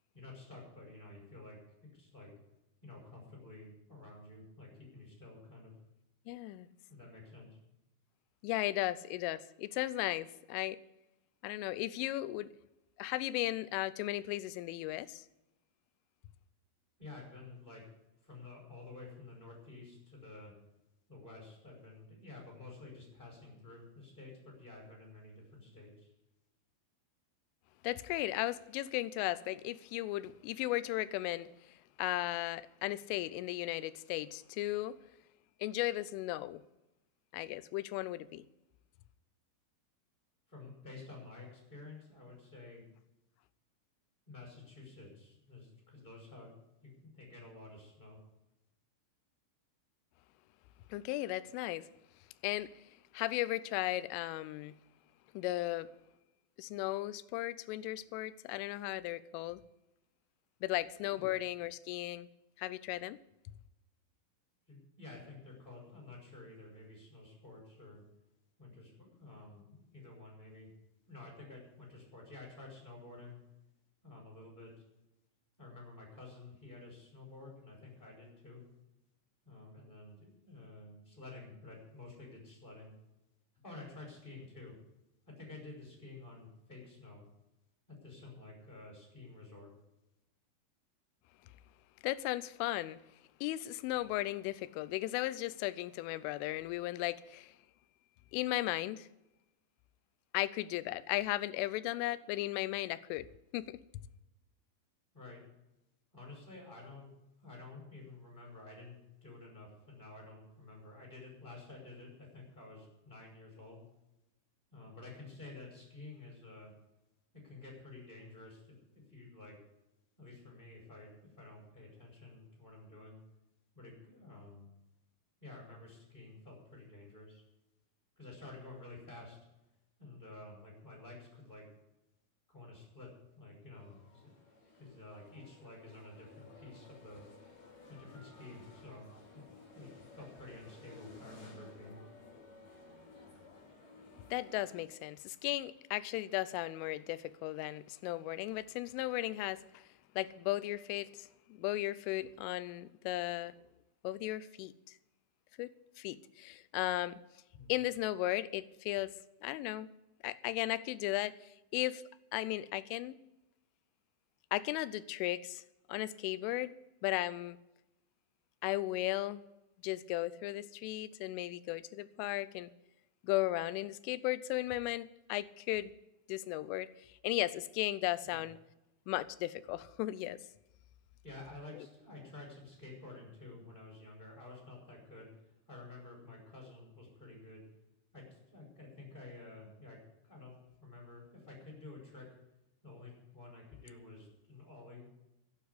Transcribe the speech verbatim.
You're not stuck, but you know, you feel like it's like, you know, comfortably around you, like keeping you still, kind of. Yes. If that makes sense. Yeah, it does. It does. It sounds nice. I I don't know if you would. Have you been uh, to many places in the U S? Yeah, I've been like from the all the way from the Northeast to the the West. I've been, yeah, but mostly just passing through the states. But yeah, I've been in many different states. That's great. I was just going to ask, like, if you would, if you were to recommend uh, an estate in the United States to enjoy the snow, I guess, which one would it be? From based on my experience, I would say Massachusetts, because those have you, they get a lot of snow. Okay, that's nice. And have you ever tried um, the snow sports, winter sports? I don't know how they're called, but like snowboarding or skiing. Have you tried them? Yeah, I think they're called. I'm not sure either. Maybe snow sports or winter sport. Um, either one, maybe. No, I think I winter sports. Yeah, I tried snowboarding um, a little bit. I remember my cousin, he had a snowboard, and I think I did too. Um, and then uh, sledding, but I mostly did sledding. Oh, and I tried skiing too. I think I did the skiing on fake snow at this some like uh, skiing resort. That sounds fun. Is snowboarding difficult? Because I was just talking to my brother and we went like, in my mind, I could do that. I haven't ever done that, but in my mind, I could. Right. Honestly, I don't. I don't even remember. I didn't do it enough, and now I don't remember. I did it last. I did it. I think I was nine years old. Um, but I can say that skiing is uh it can get pretty dangerous if if you like. At least for me, if I if I don't pay attention to what I'm doing. But it um yeah, I remember skiing felt pretty dangerous because I started going really fast, and um like my legs could like go on a split, like you know, because uh, like each leg is on a different piece of the a different ski, so it, it felt pretty unstable. I remember it being. That does make sense. Skiing actually does sound more difficult than snowboarding, but since snowboarding has like both your feet, both your foot on the both your feet, foot feet, um, in the snowboard, it feels I don't know. I, again, I could do that if I mean I can I cannot do tricks on a skateboard, but I'm I will just go through the streets and maybe go to the park and go around in the skateboard. So in my mind, I could do snowboard. And yes, skiing does sound much difficult. Yes. Yeah, I like st- I tried some skateboarding too when I was younger. I was not that good. I remember my cousin was pretty good. I t- I, I think I uh yeah I, I don't remember if I could do a trick. The only one I could do was an ollie.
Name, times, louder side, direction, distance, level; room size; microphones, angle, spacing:
voice 1, 0.1-2.3 2.8-5.7 6.9-7.6 17.0-17.8 18.2-20.5 21.1-26.1 40.5-42.8 44.3-46.5 46.8-48.2 61.2-61.3 64.7-68.0 68.6-70.7 71.1-73.4 74.0-74.8 75.6-78.6 79.4-82.9 83.6-84.8 85.3-87.2 87.9-89.7 105.1-105.4 106.1-107.1 107.4-113.8 114.7-116.7 117.4-119.6 120.2-123.2 123.7-124.7 125.4-127.4 128.2-129.4 130.0-131.7 132.5-133.1 133.4-134.4 134.7-137.3 137.9-139.4 139.7-142.0 157.5-157.7 178.2-178.4 181.2-187.7 188.1-190.0 190.3-190.5 190.8-192.3 192.8-195.1, left 3 dB, 10° left, 5.3 m, -51 dB
voice 2, 6.3-6.7 8.4-10.8 11.4-12.5 13.0-15.2 27.8-31.5 32.0-35.0 35.6-36.6 37.3-38.4 50.9-51.9 52.4-52.7 53.1-54.8 55.3-55.9 56.6-59.6 60.6-62.3 62.6-63.2 92.0-93.0 93.4-97.5 98.3-99.1 100.3-103.3 103.5-103.8 144.3-149.8 150.2-153.6 154.0-154.7 155.6-155.7 156.0-157.2 157.7-159.1 159.4-159.9 160.2-161.4 161.7-162.0 162.3-163.2 164.5-165.6 165.9-166.7 167.0-167.6 168.6-169.4 169.8-172.7 173.2-175.9 176.3-178.6 179.1-180.4 181.7-181.8, left 16 dB, 80° left, 3.0 m, -36 dB
sound 1, 133.7-144.8, left 3 dB, 35° left, 4.1 m, -56 dB
12.5 x 9.5 x 8.1 m
omnidirectional pair, 6.0 m